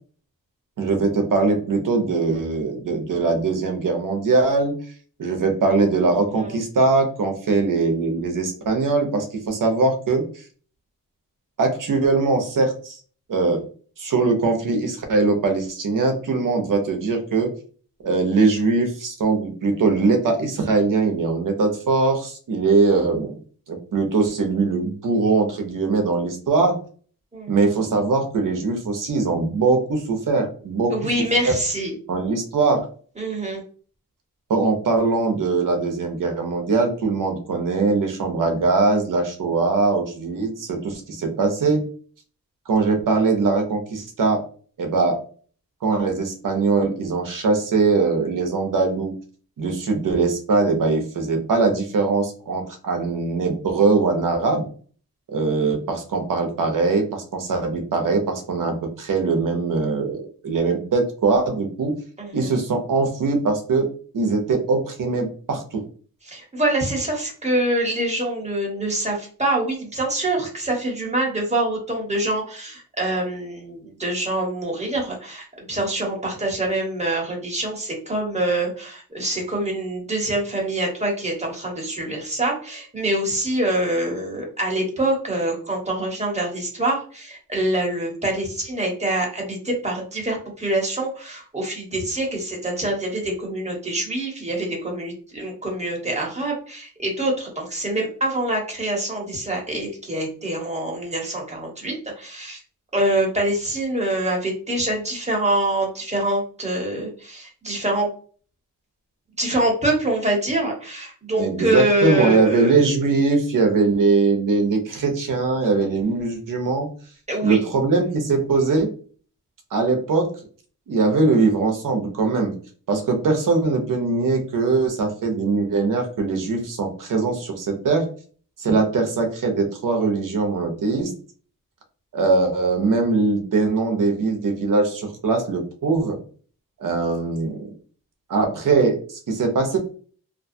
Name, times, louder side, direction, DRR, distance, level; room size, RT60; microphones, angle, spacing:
voice 1, 0.8-4.7 5.2-10.4 11.6-13.0 13.3-13.6 14.0-17.5 18.0-23.3 23.7-26.8 27.5-30.9 32.1-32.8 34.5-41.8 42.7-44.4 44.8-45.2 45.8-49.1 49.6-54.6 55.3-62.0 62.3-63.9 64.1-65.8 111.4-116.9 117.4-118.9 119.7-120.3 120.9-122.5 122.9-128.1 128.6-131.1 132.1-136.2 136.8-137.7 138.3-139.8, right 3 dB, 60° right, 4 dB, 0.7 m, -21 dB
voice 2, 30.9-31.9 33.2-33.6 62.2-62.5 66.2-102.6 102.9-108.1 109.4-112.7 117.3-117.7, right 1 dB, 20° right, 0 dB, 1.0 m, -25 dB
2.5 x 2.2 x 2.6 m, 0.42 s
wide cardioid pair, 95°, 36 cm